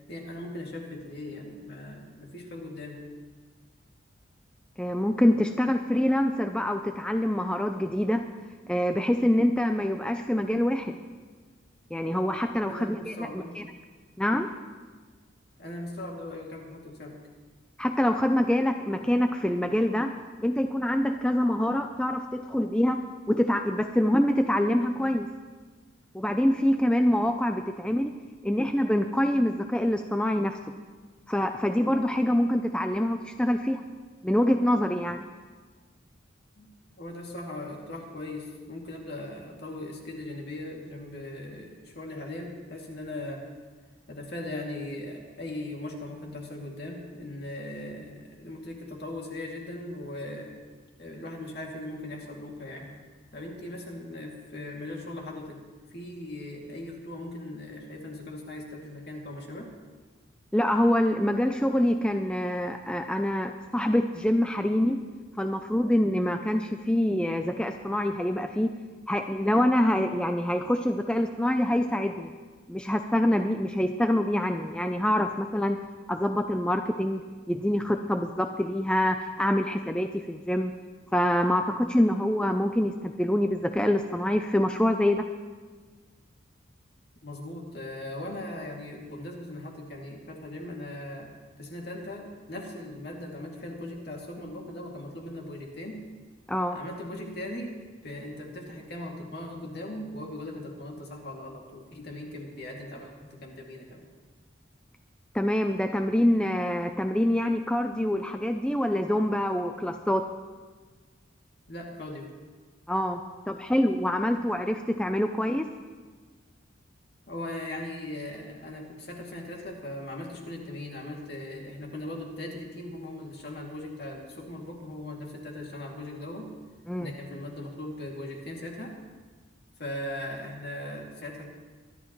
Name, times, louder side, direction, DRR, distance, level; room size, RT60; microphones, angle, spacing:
voice 1, 0.1-3.0 12.7-13.6 15.6-17.2 36.6-36.7 37.0-43.5 44.1-50.5 51.0-52.9 53.3-55.6 55.9-59.7 87.2-91.3 91.6-96.1 96.7-104.1 111.7-112.3 117.3-126.5 127.0-129.0 129.8-131.5, left 1 dB, 55° left, -1 dB, 2.5 m, -39 dB
voice 2, 4.8-8.3 8.7-11.0 11.9-13.7 14.2-14.5 17.8-20.1 20.4-23.0 23.3-25.3 26.1-28.1 28.4-30.6 31.3-33.8 34.2-35.2 60.5-65.0 65.4-68.7 69.1-72.3 72.7-75.8 76.1-77.2 77.5-80.7 81.1-85.2 96.5-96.8 105.3-110.2 112.9-113.2 113.5-115.7 126.9-127.1, left 1 dB, 5° left, 5 dB, 0.4 m, -25 dB
23.0 x 12.0 x 3.1 m, 1.4 s
head